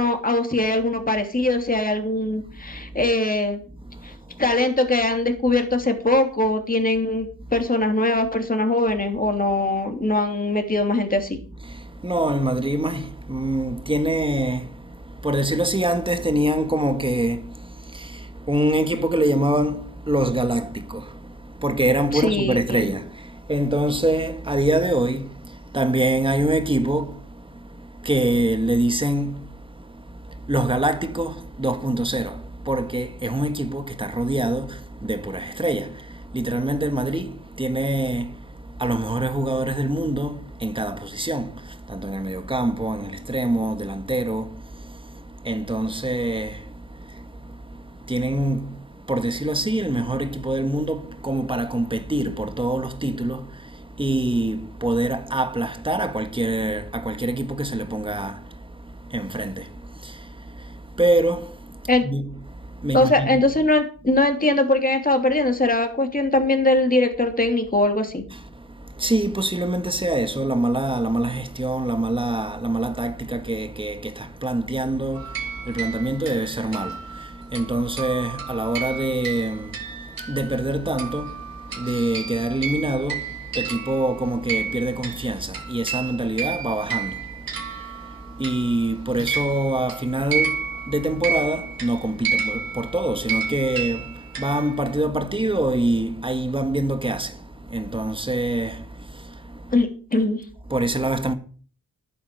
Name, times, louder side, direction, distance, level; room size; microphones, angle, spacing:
voice 1, 0.0-3.6 4.0-4.1 4.4-11.4 22.1-22.9 61.9-62.1 62.9-68.2 99.7-100.4, left 2 dB, 25° left, 3.0 m, -21 dB
voice 2, 2.6-3.0 3.8-4.4 11.6-63.5 68.3-99.7 100.7-101.3, right 1 dB, 15° right, 1.8 m, -25 dB
sound 1, 75.2-80.7 81.0-88.8 89.2-94.9, right 7 dB, 80° right, 4.0 m, -31 dB
11.5 x 9.7 x 6.8 m
wide cardioid pair, 80°, 35 cm